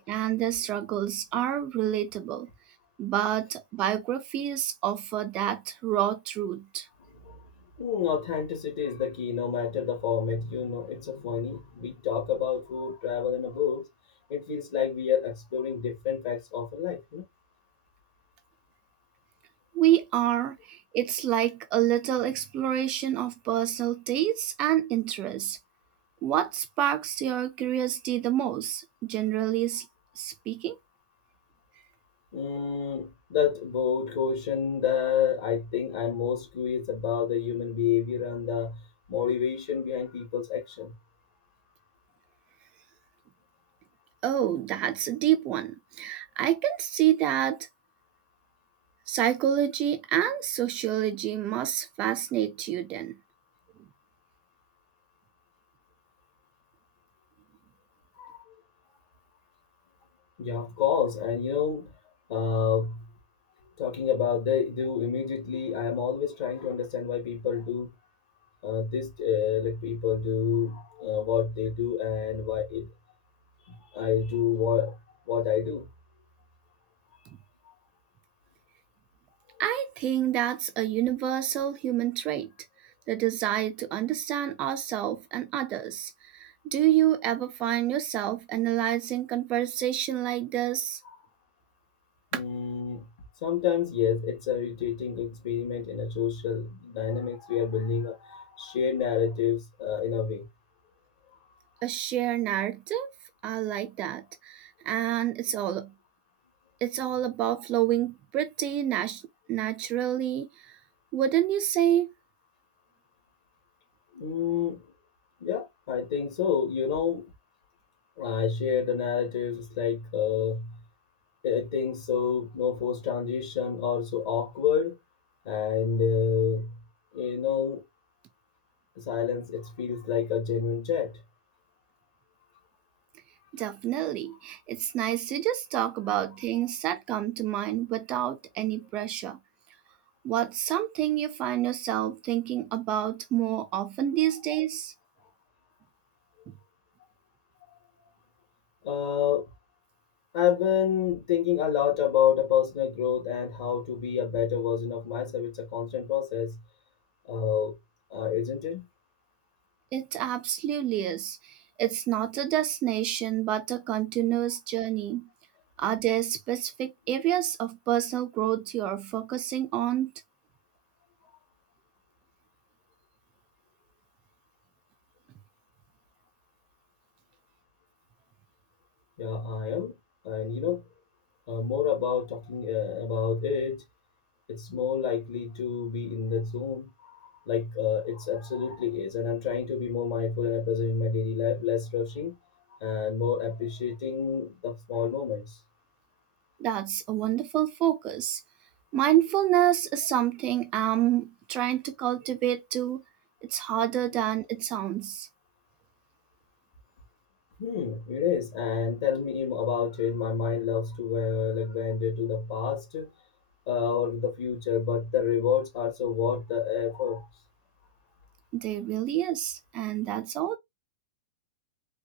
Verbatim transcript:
and their struggles are relatable, but biographies offer that raw truth. Hmm, authenticity is the key, no matter the format. You know, it's a funny. We talk about food, travel, and books. It feels like we are exploring different facts of a life. You know? We are, it's like a little exploration of personal tastes and interests. What sparks your curiosity the most, generally s- speaking? Mm, that bold question that I think I'm most curious about the human behavior and the motivation behind people's action. Oh, that's a deep one. I can see that psychology and sociology must fascinate you then. Yeah, of course. And you know, uh, talking about they do immediately, I am always trying to understand why people do uh, this, uh, like people do uh, what they do and why it I do what what I do. I think that's a universal human trait, the desire to understand ourselves and others. Do you ever find yourself analyzing conversation like this? Mm, sometimes, yes, it's a irritating experiment in a social dynamics. We are building a shared narratives uh, in a way. A shared narrative? I like that. And it's all it's all about flowing pretty nat- naturally, wouldn't you say? Mm, yeah, I think so. You know, I share the narratives. It's like uh, I think so. No forced transition or so awkward, and uh, you know, silence. It feels like a genuine chat. Definitely. It's nice to just talk about things that come to mind without any pressure. What's something you find yourself thinking about more often these days? Uh, I've been thinking a lot about a personal growth and how to be a better version of myself. It's a constant process, uh, uh, isn't it? It absolutely is. It's not a destination but a continuous journey. Are there specific areas of personal growth you're focusing on? Yeah, I am, and you know, uh, more about talking uh, about it. It's more likely to be in the zone, like uh, it's absolutely is. And I'm trying to be more mindful and present in my daily life, less rushing, and more appreciating the small moments. That's a wonderful focus. Mindfulness is something I'm trying to cultivate too. It's harder than it sounds. Hmm, it is. And tell me about it. My mind loves to uh, like wander to the past uh, or to the future, but the rewards are so worth the efforts. There really is. And that's all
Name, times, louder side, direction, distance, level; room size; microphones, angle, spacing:
voice 1, 0.0-2.5 3.0-6.9 19.7-25.6 26.2-29.8 30.2-30.8 44.2-47.6 49.1-53.2 53.8-53.9 79.6-82.5 83.1-91.0 92.3-92.4 101.8-103.1 103.4-105.9 106.8-109.2 109.5-110.7 111.1-112.1 133.5-139.4 140.2-144.9 159.9-165.3 165.8-170.1 196.6-198.4 198.9-203.0 203.5-205.3 218.5-220.6, right 12 dB, 25° right, 0.4 m, -28 dB
voice 2, 7.8-13.8 14.3-17.2 32.3-38.8 39.1-40.9 58.2-58.4 60.4-62.0 62.3-63.1 63.8-67.9 68.6-72.9 73.7-75.0 75.3-75.9 92.3-93.1 93.4-100.5 114.1-114.8 115.4-117.3 118.2-120.8 121.4-125.0 125.5-126.8 127.1-127.8 129.0-131.2 148.8-149.5 150.3-156.6 157.3-157.7 158.1-158.9 179.2-179.9 180.2-180.8 181.5-183.8 184.5-192.4 192.8-195.6 207.6-213.1 213.7-217.3, left 7 dB, 50° left, 1.9 m, -28 dB
4.4 x 2.2 x 2.6 m
supercardioid pair, 160°, 4 cm